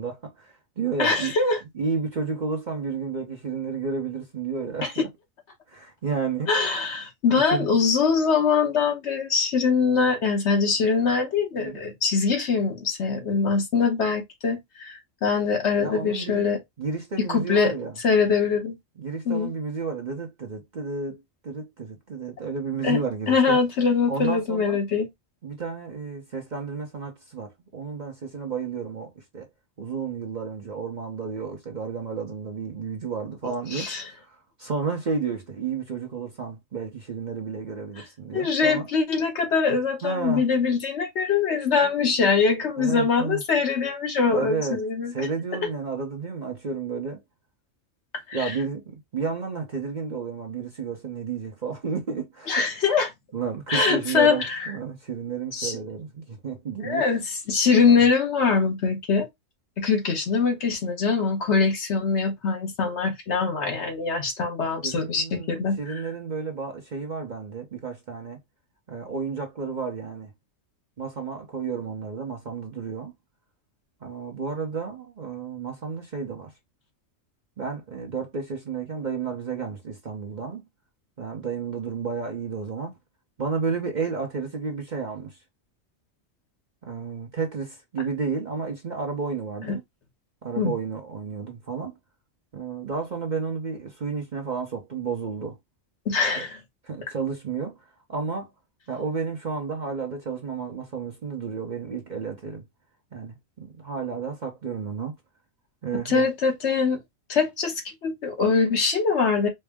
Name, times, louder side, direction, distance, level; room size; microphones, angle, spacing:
voice 1, 0.0-1.3 1.7-5.1 5.7-6.5 7.3-7.7 10.7-10.8 11.6-11.8 15.8-16.5 16.8-18.0 19.0-23.6 24.1-24.8 25.4-29.5 29.8-38.9 40.0-40.5 42.8-43.4 44.3-44.8 45.1-47.2 48.3-52.6 53.3-57.1 57.9-58.1 64.8-68.4 68.9-70.3 71.0-73.1 74.0-76.5 77.6-80.6 81.2-82.9 83.4-85.4 86.8-89.8 90.4-91.9 92.5-95.6 96.3-96.4 96.8-97.8 98.1-98.5 98.9-102.7 103.1-105.1 105.8-106.3, right 5 dB, 40° right, 0.7 m, -32 dB
voice 2, 1.0-1.6 4.8-4.9 6.5-16.6 17.2-17.7 18.0-18.8 19.3-19.5 22.8-23.0 23.3-25.1 33.7-34.0 38.3-45.1 48.3-48.4 52.5-53.1 53.7-54.7 55.5-55.8 56.8-59.3 59.8-65.8 89.6-89.8 90.6-90.7 96.1-96.6 106.1-107.0 107.3-109.5, left 5 dB, 60° left, 1.1 m, -23 dB
4.3 x 2.0 x 3.4 m
omnidirectional pair, 1.4 m